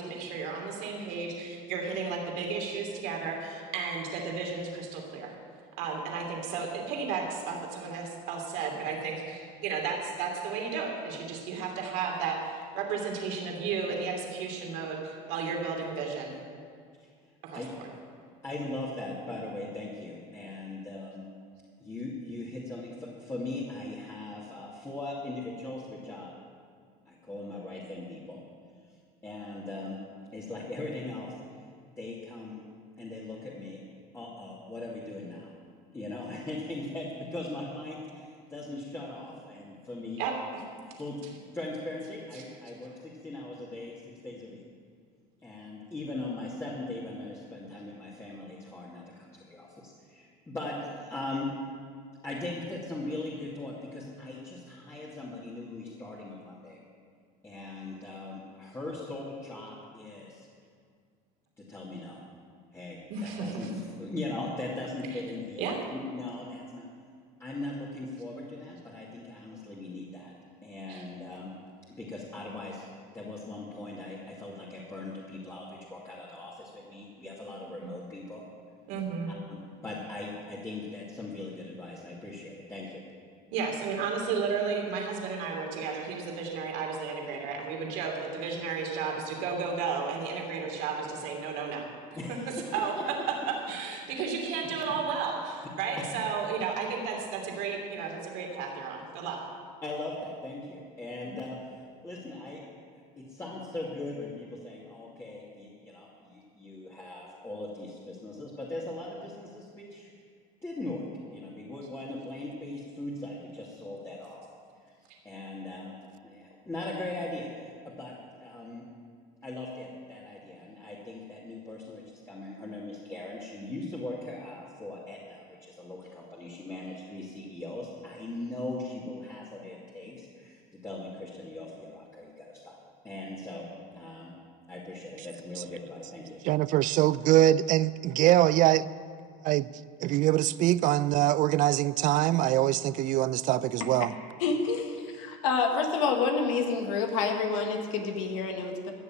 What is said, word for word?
make sure you're on the same page, you're hitting like the big issues together, and that the vision is crystal clear. Um, and I think so. It piggybacks off what someone else said, but I think you know that's that's the way you do it. Is you just you have to have that representation of you in the execution mode while you're building vision across the board. I love that, by the way. Thank you. And um, you you hit something. For, for me, I have uh, four individuals, which are I call them my right hand people, and um, it's like everything else. They come and they look at me. Uh oh, what are we doing now? You know, because my mind doesn't shut off. And for me, full transparency, I, I work sixteen hours a day, six days a week. And even on my seventh day when I spend time with my family, it's hard not to come to the office. But um, I think that's some really good thought, because I just hired somebody new who's starting on Monday. And um, her sole job is to tell me no. Hey, that doesn't, you know, that doesn't fit in here. Yeah. No, that's not. I'm not looking forward to that, but I think honestly we need that. And um, because otherwise, there was one point I, I felt like I burned the people out which work out of the office with me. We have a lot of remote people. Mm-hmm. um, but I, I think that's some really good advice. I appreciate it. Thank you. Yes, I mean, honestly, literally, my husband and I worked together. He was the visionary, I was the integrator, and we would joke that the visionary's job is to go, go, go, and the integrator's job is to say no, no, no. So, because you can't do it all well, right? So, you know, I think that's that's a great, you know, that's a great path you're on. Good luck. I love that. Thank you. And uh, listen, I it sounds so good when people say, oh, okay, you, you know, you, you have all of these businesses, but there's a lot of businesses which didn't work. You know, we were in the plant-based food side. We just sold that off, and um, not a great idea. But um, I loved it, that idea, and I think that new person which is coming, her name is Karen. She used to work uh, for Aetna, which is a local company. She managed three C E Os. I know she will have what it takes to tell me, Christian, you're off your rocker. You gotta stop. And so um, I appreciate it. That's really good advice. Thank you, Jennifer. So good. And Gail, yeah. I, if you're able to speak on uh, organizing time, I always think of you on this topic as well. uh, first of all, what an amazing group. Hi, everyone. It's good to be here. I know it's been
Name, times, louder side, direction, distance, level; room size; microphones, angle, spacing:
voice 1, 0.0-5.3 5.8-16.3 17.4-17.6 40.2-40.6 63.1-63.7 65.1-65.2 65.6-65.8 70.9-71.0 77.8-77.9 78.9-79.3 83.5-91.9 92.5-99.4, right 5 dB, 70° right, 3.0 m, -33 dB
voice 2, 18.4-21.3 21.8-26.3 27.1-28.4 29.2-30.0 30.3-31.7 32.0-32.6 33.0-33.8 34.1-35.5 35.9-40.2 41.0-41.3 41.5-44.6 45.4-51.5 52.2-56.8 57.4-60.5 61.6-62.2 62.7-66.9 67.4-70.3 70.6-71.5 71.9-72.8 73.1-78.4 79.3-83.0 92.2-93.1 94.6-95.0 96.0-96.1 99.8-101.6 102.0-102.6 102.9-110.1 110.6-111.0 111.3-114.5 114.9-115.0 115.2-116.0 116.2-118.9 119.4-132.8 133.0-133.7 133.9-134.3 134.7-136.4, left 2 dB, 15° left, 2.3 m, -40 dB
voice 3, 136.4-138.8 139.4-139.7 140.0-144.1, right 14 dB, 55° right, 0.4 m, -23 dB
voice 4, 144.4-148.9, left 5 dB, 85° left, 1.7 m, -28 dB
15.0 x 6.8 x 8.9 m
supercardioid pair, 100°, 16 cm